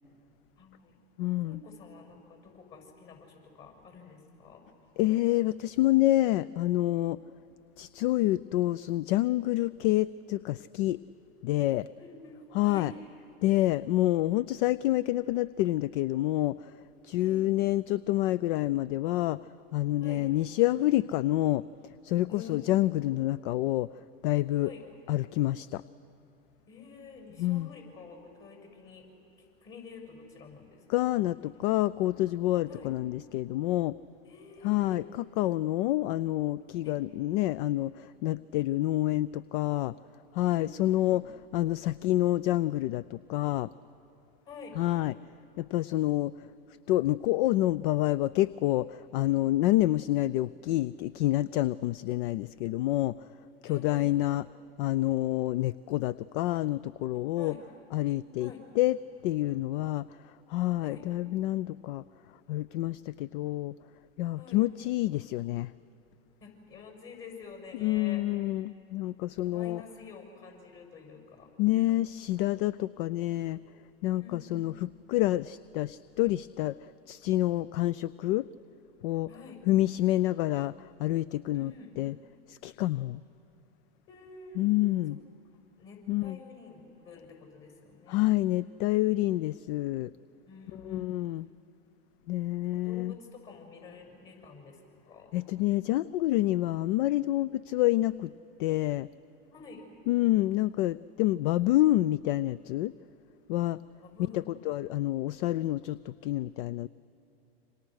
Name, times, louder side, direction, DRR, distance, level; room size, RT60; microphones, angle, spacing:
voice 1, 0.6-1.0 1.4-4.6 12.0-12.9 17.2-17.5 20.0-20.3 22.3-22.7 24.6-24.8 26.7-29.1 29.4-30.8 32.6-32.9 34.2-35.0 36.8-37.0 40.4-41.1 44.5-44.8 53.6-54.1 57.4-57.6 58.4-58.6 60.8-61.1 64.4-64.6 66.4-68.2 69.4-71.9 74.2-74.7 79.3-79.6 81.5-81.9 84.1-84.7 85.8-88.2 90.5-91.1 92.6-94.8 95.1-95.4 99.5-99.8 104.0-104.6, left 5 dB, 40° left, 3 dB, 6.7 m, -48 dB
voice 2, 1.2-1.6 5.0-7.2 7.8-11.0 11.4-11.9 12.5-12.9 13.4-16.7 17.0-19.4 19.7-21.6 22.0-23.9 24.2-24.7 25.1-25.8 27.4-27.7 30.9-33.9 34.6-39.9 40.3-43.7 44.8-45.1 45.6-46.3 46.9-53.2 53.7-54.4 54.8-57.5 57.9-59.0 59.2-60.1 60.5-62.0 62.5-63.7 64.2-65.7 67.7-69.8 71.6-73.6 74.0-76.7 77.1-78.5 79.0-79.3 79.7-82.1 82.5-83.2 84.6-85.2 86.1-86.4 88.1-90.1 90.8-91.4 92.3-93.2 95.3-98.3 98.6-99.1 100.1-102.9 103.5-103.8 104.3-106.9, left 16 dB, 60° left, 20 dB, 0.5 m, -28 dB
28.5 x 25.5 x 6.4 m, 2.9 s
hypercardioid pair, 95°, 31 cm